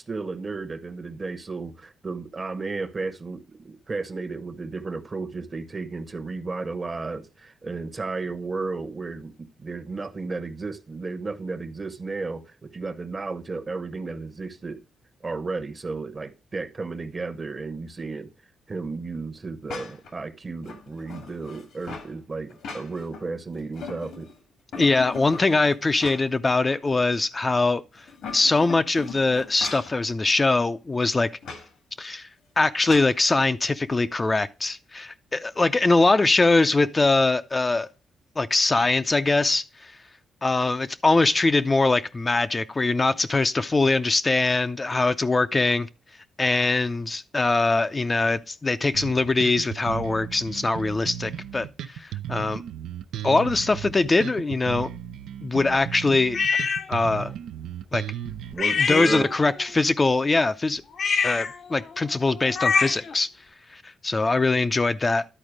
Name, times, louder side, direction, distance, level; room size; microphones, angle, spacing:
voice 1, 0.0-14.8 15.2-18.3 18.7-24.3 58.5-59.3, right 3 dB, 35° right, 1.0 m, -33 dB
sound 1, 19.7-20.1 20.6-22.1 22.5-23.2 23.6-24.3 24.7-26.5 26.9-27.0 28.0-30.0 31.4-31.7 32.9-33.2, left 5 dB, 80° left, 1.8 m, -39 dB
voice 2, 24.8-28.0 28.3-31.3 32.0-32.3 32.6-37.9 38.4-39.9 40.4-45.9 46.4-52.6 53.2-54.9 55.4-56.4 56.9-57.3 57.9-58.0 58.8-60.8 61.2-63.3 63.7-65.2, left 3 dB, 30° left, 0.5 m, -22 dB
Bass guitar, 48.9-58.5, right 10 dB, 85° right, 0.4 m, -35 dB
sound 2, 56.3-56.9 58.6-59.6 60.9-63.2, left 5 dB, 60° left, 0.8 m, -25 dB
11.0 x 4.3 x 5.0 m
cardioid pair, 70°, 0 cm